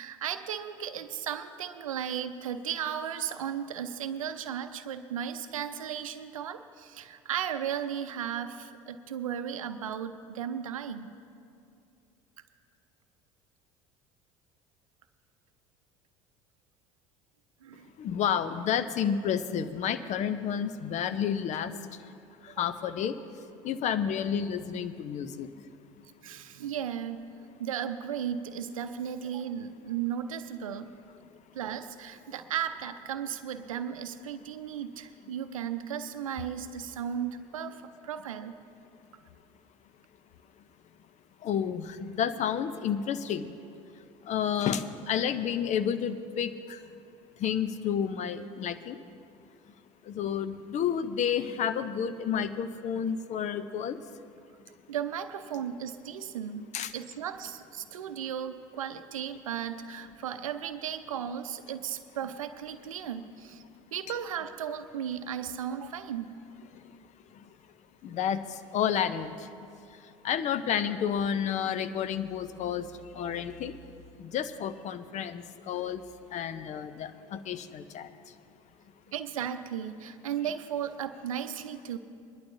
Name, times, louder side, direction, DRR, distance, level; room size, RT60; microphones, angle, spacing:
voice 1, 0.0-11.2 17.6-17.9 22.5-22.6 26.2-27.3 27.6-30.9 31.5-38.5 54.9-63.6 63.9-66.4 73.2-73.5 79.1-82.0, right 9 dB, 80° right, 10 dB, 0.6 m, -35 dB
voice 2, 18.0-21.7 22.6-23.2 23.6-25.5 41.4-43.5 44.3-46.8 47.4-49.0 50.1-54.0 56.7-56.9 68.0-68.4 68.7-69.3 70.2-72.9 73.1-73.7 74.3-76.0 76.3-78.1, left 8 dB, 45° left, 11 dB, 0.7 m, -30 dB
23.0 x 11.5 x 2.7 m, 2.6 s
hypercardioid pair, 65°, 17 cm